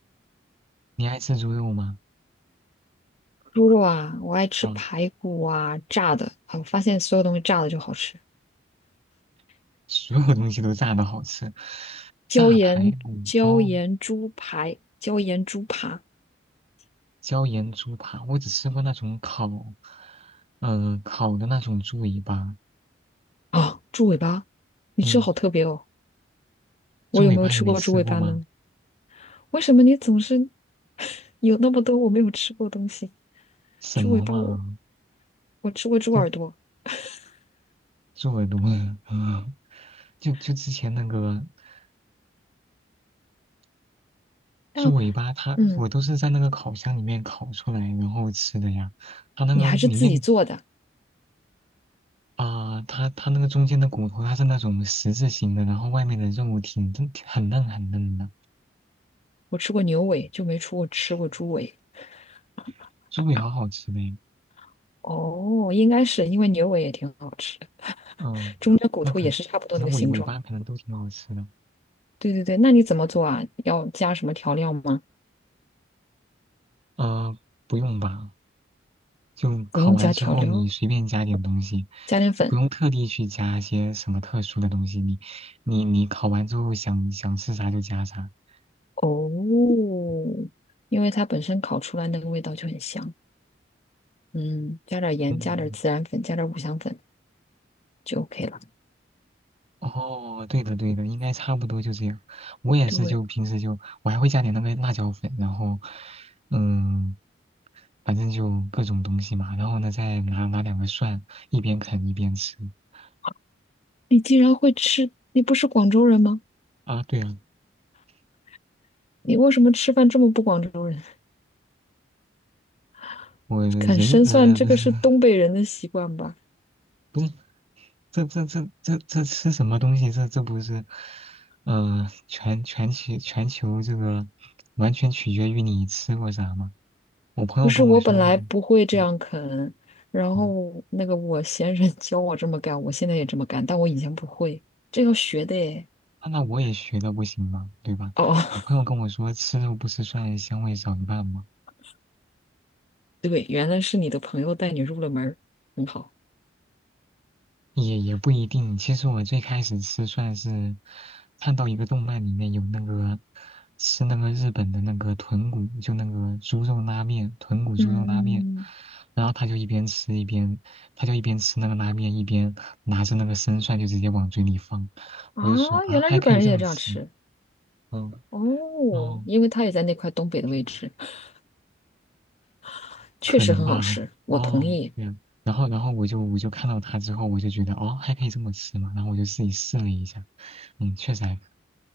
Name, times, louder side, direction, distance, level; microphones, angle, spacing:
voice 1, 1.0-2.0 4.6-4.8 9.9-13.8 17.2-20.4 20.6-22.6 25.0-25.3 27.1-28.4 33.8-34.8 36.1-36.3 38.2-41.8 44.8-50.2 52.4-58.3 63.1-64.2 68.2-68.5 69.0-69.3 69.8-71.5 77.0-77.4 77.7-78.3 79.4-88.3 95.3-95.8 99.8-107.2 108.1-113.1 116.9-117.4 123.5-125.0 127.1-127.4 127.8-127.9 128.1-134.5 134.8-136.7 137.4-138.3 140.3-140.5 146.2-151.4 157.8-177.0 177.9-178.2 178.9-179.3 183.4-184.0 184.3-185.2 185.5-191.5, right 1 dB, 35° right, 2.4 m, -25 dB
voice 2, 3.5-8.1 12.3-12.9 13.3-14.7 15.0-16.0 23.5-24.4 25.0-25.8 27.1-28.4 29.2-30.5 31.0-33.1 34.0-34.6 35.6-36.5 36.9-37.2 44.7-44.9 45.6-45.8 49.5-50.5 59.5-61.7 62.0-62.2 62.8-62.9 65.0-67.6 67.8-70.3 72.2-75.0 79.7-80.7 82.1-82.5 89.0-90.5 90.9-93.1 94.3-97.0 98.1-98.6 102.9-103.1 113.2-113.3 114.1-115.1 115.3-116.4 119.2-121.1 123.0-123.3 123.9-126.3 137.6-139.7 140.1-144.6 144.9-145.8 148.2-148.7 153.2-155.3 155.8-156.1 167.8-168.6 175.4-177.1 178.3-181.3 182.6-184.9, left 2 dB, 35° left, 1.0 m, -22 dB
head